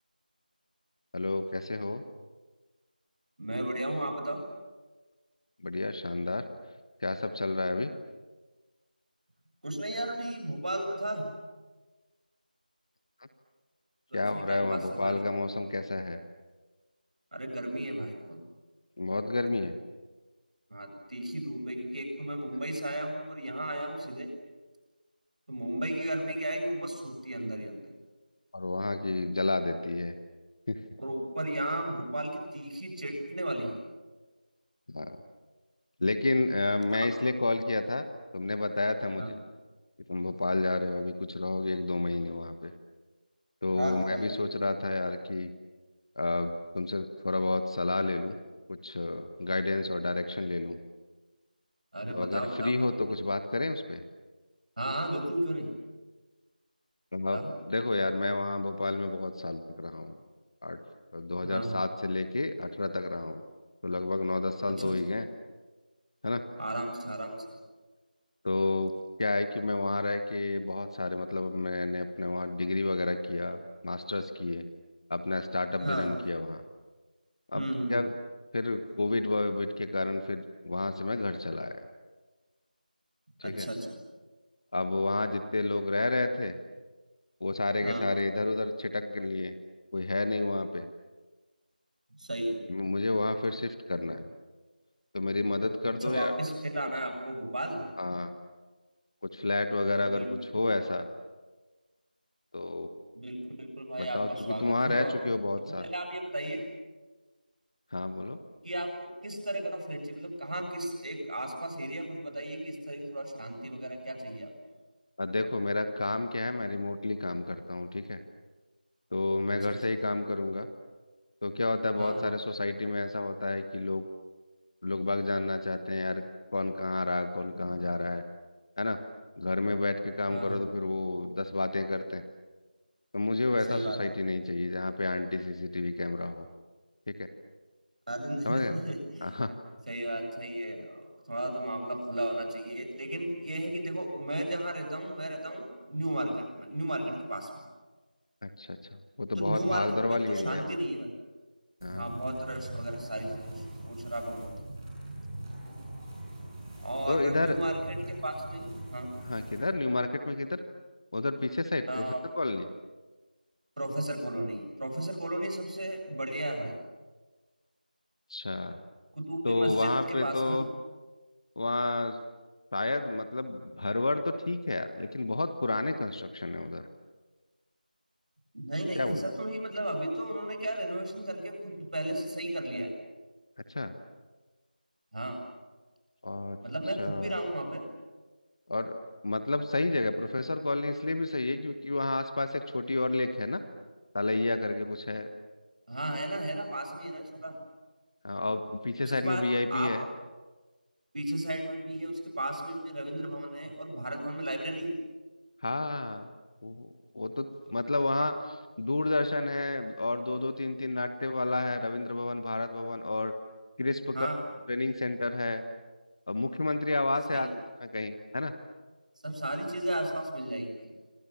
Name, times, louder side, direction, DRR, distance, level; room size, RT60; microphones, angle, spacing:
voice 1, 1.1-2.0 5.6-6.4 7.0-7.9 14.1-16.2 19.0-19.7 28.5-30.1 30.7-30.8 34.9-35.2 36.0-38.0 38.3-39.3 40.1-42.7 43.6-45.5 46.1-48.4 48.7-50.8 52.1-54.0 57.1-57.4 57.7-60.2 60.6-60.8 61.1-63.4 63.8-65.2 66.2-66.4 68.4-68.9 69.2-74.6 75.1-76.6 77.5-78.1 78.5-81.7 83.4-83.7 84.7-86.5 87.4-89.5 89.9-90.8 92.7-94.3 95.1-96.3 98.0-98.3 99.2-101.0 102.5-102.9 104.0-105.9 107.9-108.4 115.2-118.2 119.1-120.7 121.4-124.0 124.8-126.2 126.5-128.2 128.8-129.0 129.4-132.2 133.1-136.5 137.1-137.3 138.4-138.8 139.2-139.5 148.4-150.8 151.8-152.1 157.1-157.6 159.2-160.6 161.1-162.7 168.3-168.8 169.4-170.7 171.6-172.2 172.7-176.9 178.9-179.3 183.7-183.9 186.2-186.6 187.0-187.3 188.7-189.0 189.2-193.6 194.1-195.3 198.2-200.0 205.6-206.3 206.6-206.9 207.1-208.3 208.8-213.3 213.8-214.3 214.7-215.6 216.3-217.5 217.8-218.5, left 2 dB, 35° left, 10 dB, 1.4 m, -30 dB
voice 2, 3.4-4.4 9.6-11.3 14.1-15.2 17.3-18.4 20.7-24.3 25.5-27.9 31.0-33.8 39.2-39.3 43.7-44.6 51.9-53.0 54.8-55.7 57.2-57.5 61.4-61.8 64.6-64.9 66.6-67.6 75.8-76.1 77.5-78.0 83.4-84.0 87.8-88.1 92.1-92.6 96.0-97.8 99.9-100.3 100.5-100.8 103.1-105.1 105.8-106.6 108.6-108.9 109.2-114.5 119.5-119.8 122.0-122.3 130.3-130.6 133.7-134.0 138.1-139.3 139.9-147.6 149.4-151.1 151.9-154.5 156.8-159.1 161.9-162.2 163.8-166.8 169.1-170.6 178.5-182.9 185.1-185.4 186.6-187.9 195.9-197.6 199.0-199.9 201.1-205.0 214.1-214.4 217.3-217.5 219.2-220.9, right 1 dB, 55° right, 4 dB, 7.5 m, -34 dB
sound 1, 151.8-159.6, right 1 dB, 20° right, 7.0 m, -42 dB
30.0 x 26.5 x 7.2 m, 1.3 s
figure-of-eight pair, 175°, 5 cm